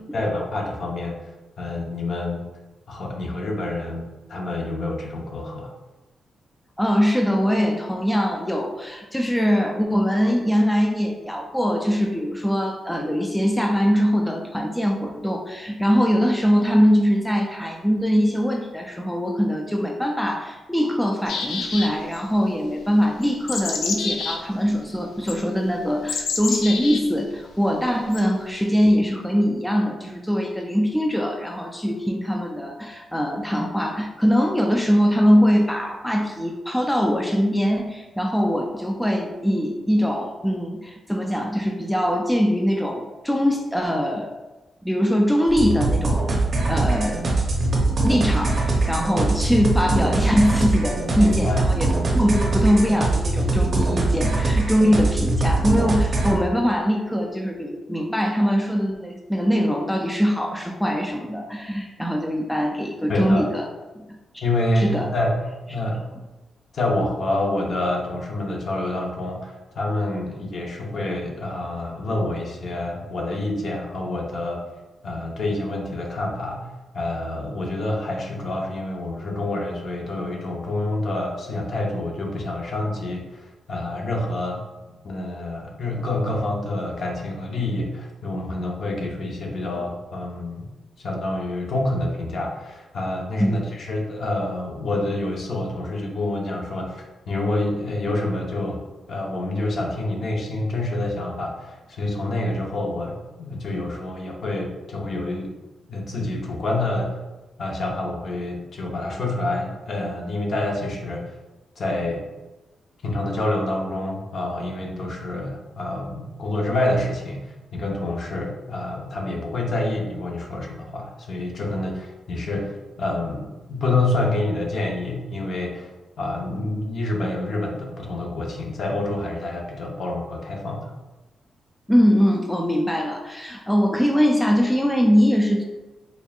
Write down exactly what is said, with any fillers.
在文化这方面，呃，你们和你和日本人他们有没有这种隔阂？嗯，是的，我也同样有，就是我们原来也聊过，就是比如说，呃，有一些下班之后的团建活动，然后有的时候他们就是在谈论一些问题的时候，我可能就没办法立刻反应出来，然后也没办法立刻的理解到他们所说所说的那个东西的意思。我大部分时间也是和你一样的，就是作为一个聆听者，然后去听他们的呃谈话。可能有的时候他们会把话题抛到我身边，然后我就会以一种嗯，怎么讲，就是比较介于那种中呃，比如说中立的那种呃立场，然后去发表一下自己的意见，然后也能不不痛不痒的那种中立意见、中立的评价，因为我没办法立刻就是明明白他们说的那那个内容到底是好是坏什么的，然后就一般给一个中立对的，的，因为是的。在呃，在我和我的同事们的交流当中，他们也是会呃问我一些我的意见和我的呃对一些问题的看法。呃，我觉得还是主要是因为我们是中国人，所以都有一种中庸的思想态度，就不想伤及呃任何呃任各各方的感情和利益，所以我们可能会给出一些比较嗯相当于中肯的评价。啊、但是呢，其实呃，我的有一次我同事就跟我讲说，你如果呃有什么就呃，我们就想听你内心真实的想法，所以从那个之后，我就有时候也会就会有一呃自己主观的啊、想法，我会就把它说出来，呃，因为大家其实，在平常的交流当中，啊、因为都是啊、工作之外的事情，你跟同事啊、他们也不会在意你如果你说什么话，所以这可能也是嗯，不能算给你的建议，因为啊、嗯日本有日本的不同的国情，在欧洲还是大家比较包容和开放的。嗯嗯，我明白了。呃，我可以问一下，就是因为你也是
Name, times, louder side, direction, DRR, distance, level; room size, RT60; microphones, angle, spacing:
voice 1, 0.1-1.2 1.6-2.4 2.9-4.0 4.3-5.7 51.2-51.6 63.1-63.4 64.4-65.4 65.7-66.0 66.7-74.6 75.0-76.6 76.9-84.7 85.0-90.7 91.0-98.8 99.1-105.5 105.9-107.1 107.6-111.3 111.8-112.3 113.0-125.9 126.2-130.9, left 2 dB, 55° left, 0 dB, 0.7 m, -27 dB
voice 2, 6.8-44.3 44.8-46.4 46.7-47.2 48.0-63.6 64.0-64.2 64.8-65.1 93.4-93.6 131.9-135.7, equal, 5° left, 1 dB, 0.3 m, -22 dB
sound 1, 21.3-22.2 23.2-24.4 25.3-25.4 26.1-27.0 28.1-28.2, left 5 dB, 85° left, 0.5 m, -28 dB
sound 2, 45.5-56.4, right 2 dB, 40° right, 0.7 m, -22 dB
4.3 x 3.4 x 2.3 m, 1.1 s
wide cardioid pair, 135°, 0 cm